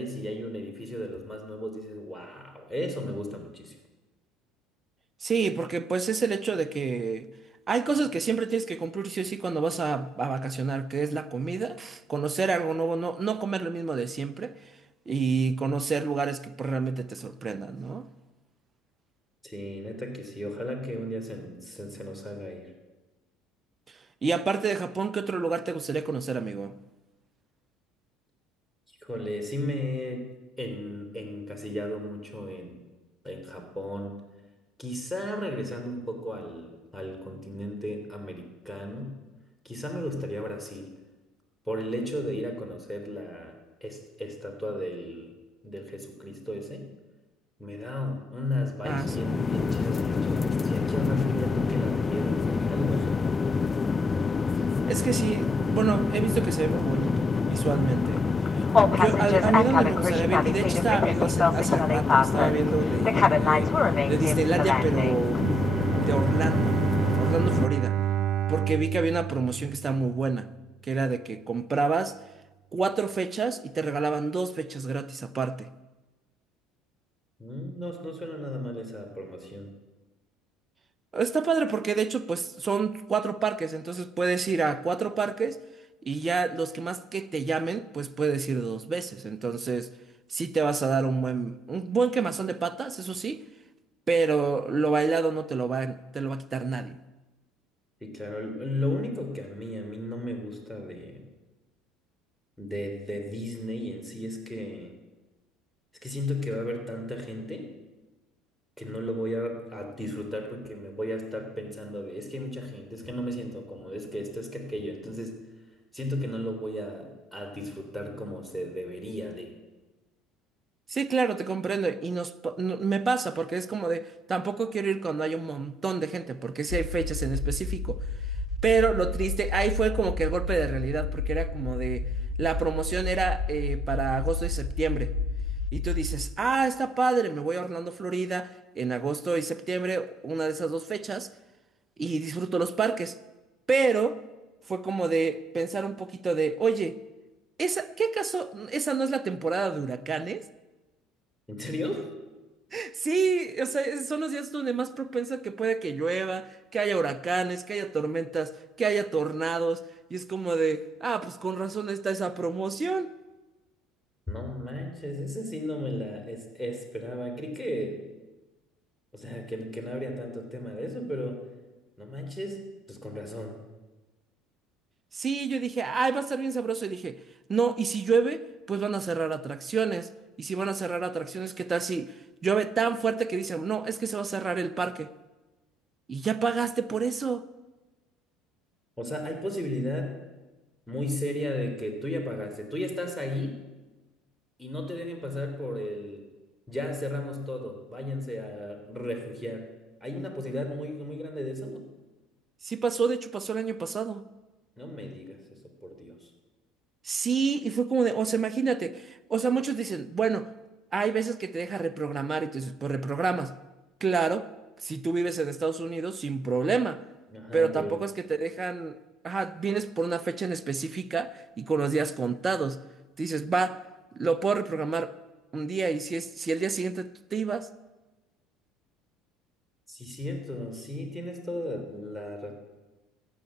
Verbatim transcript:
si hay un edificio de los más nuevos, dices, wow, eso me gusta muchísimo. Sí, porque pues es el hecho de que hay cosas que siempre tienes que cumplir sí o sí cuando vas a, a vacacionar, que es la comida, conocer algo nuevo, no, no comer lo mismo de siempre y conocer lugares que pues, realmente te sorprendan, ¿no? Sí, neta que sí, ojalá que un día se, se, se nos haga ir. Y aparte de Japón, ¿qué otro lugar te gustaría conocer, amigo? Híjole, sí me he en- encasillado mucho en, en Japón. Quizá regresando un poco al, al continente americano, quizá me gustaría Brasil, por el hecho de ir a conocer la es- estatua del, del Jesucristo ese. Me da unas Ah, vibes sí. bien, bien chidas. Y yo, estoy aquí a una feria, ¿por qué la quiero? Algo así. Es que sí, bueno, he visto que se ve muy bonito visualmente. All Yo, a, passengers a mí and donde me cabin crew gustaría should now ver, y be de hecho seated estaba viendo hace, seatbelts hace before they rato, estaba fasten. viendo The cabin lights will de, de remain dim for Disneylandia, pero landing. de Orlando, Orlando, Florida, porque vi que había una promoción que estaba muy buena, que era de que comprabas cuatro fechas y te regalaban dos fechas gratis aparte. Mm, No, no suena nada mal esa promoción. Está padre porque de hecho pues son cuatro parques, entonces puedes ir a cuatro parques y ya los que más que te llamen pues puedes ir dos veces, entonces sí te vas a dar un buen, un buen quemazón de patas, eso sí, pero lo bailado no te lo va, te lo va a quitar nadie. Sí, claro. Lo único que a mí, a mí no me gusta de, de, de Disney en sí es que, es que siento que va a haber tanta gente que no lo voy a, a disfrutar porque me voy a estar pensando de, es que hay mucha gente, es que no me siento cómodo, es que esto, es que aquello. Entonces, siento que no lo voy a, a disfrutar como se debería de. Sí, claro, te comprendo. Y nos, pa- no- me pasa porque es como de, tampoco quiero ir cuando hay un montón de gente, porque sí hay fechas en específico. Pero lo triste, ahí fue como que el golpe de realidad, porque era como de, la promoción era eh, para agosto y septiembre. Y tú dices, ah, está padre, me voy a Orlando, Florida, en agosto y septiembre, una de esas dos fechas, y disfruto los parques. Pero fue como de pensar un poquito de, oye, ¿esa, qué acaso, esa no es la temporada de huracanes? ¿En serio? Sí, o sea, es- son los días donde más propensa que pueda que llueva, que haya huracanes, que haya tormentas, que haya tornados. Y es como de, ah, pues con razón está esa promoción. No manches, ese sí no me la es- esperaba. Creí que, o sea, que, que no habría tanto tema de eso, pero no manches, pues con razón. Sí, yo dije, ay, va a estar bien sabroso. Y dije, no, y si llueve, pues van a cerrar atracciones. Y si van a cerrar atracciones, ¿qué tal si llueve tan fuerte que dicen, no, es que se va a cerrar el parque? Y ya pagaste por eso. O sea, hay posibilidad muy seria de que tú ya pagaste, tú ya estás ahí y no te dejen pasar por el ya cerramos todo, váyanse a refugiar. Hay una posibilidad muy, muy grande de eso, ¿no? Sí pasó, de hecho pasó el año pasado. No me digas eso, por Dios. Sí, y fue como de, o sea, imagínate, o sea, muchos dicen, bueno, hay veces que te deja reprogramar y tú dices, pues reprogramas. Claro, si tú vives en Estados Unidos, sin problema, Ajá, pero tampoco es pero que te dejan, ajá, vienes por una fecha en específica y con los días contados. Te dices, va, lo puedo reprogramar un día y si es, si el día siguiente tú te ibas, sí, cierto, sí, tienes toda la,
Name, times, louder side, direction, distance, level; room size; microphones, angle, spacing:
voice 1, 0.0-3.8 19.4-22.7 29.0-30.3 30.6-32.8 33.2-34.2 34.8-39.1 39.7-40.9 41.7-43.5 43.8-45.3 45.6-46.9 47.6-53.2 77.4-79.7 98.0-101.2 102.6-104.9 106.0-107.7 108.8-115.4 115.9-119.5 151.5-152.1 164.3-168.0 169.1-171.5 172.0-173.6 189.0-190.1 190.9-193.6 194.6-196.2 196.7-199.7 200.0-201.9 204.8-206.3 217.3-218.0 229.9-232.5, left 1 dB, ahead, 3.4 m, -34 dB
voice 2, 5.2-7.3 7.7-14.5 15.1-18.1 24.2-26.8 48.8-49.1 54.9-58.2 58.5-65.4 66.0-66.8 67.2-68.0 68.5-70.5 70.9-72.1 72.7-75.7 81.1-85.6 86.0-89.9 90.3-93.4 94.1-97.0 120.9-128.0 128.6-132.1 132.4-135.1 135.7-141.3 142.0-143.2 143.7-144.2 144.7-147.0 147.6-150.5 152.7-159.8 160.1-163.1 175.1-177.2 177.5-180.1 180.4-182.1 182.4-185.1 186.1-187.4 202.6-204.3 207.0-210.5 210.9-213.5 214.0-214.5 214.8-217.0 217.5-219.0 219.2-222.8 223.2-223.8 224.1-225.1 225.5-227.7, right 5 dB, 30° right, 0.7 m, -28 dB
Inflight Landing Warning, 48.8-67.7, left 4 dB, 25° left, 0.4 m, -25 dB
Bowed string instrument, 65.3-70.3, right 11 dB, 60° right, 0.4 m, -28 dB
sound 1, 126.7-136.1, left 3 dB, 75° left, 4.7 m, -31 dB
14.5 x 9.0 x 8.5 m
hypercardioid pair, 70°, 0 cm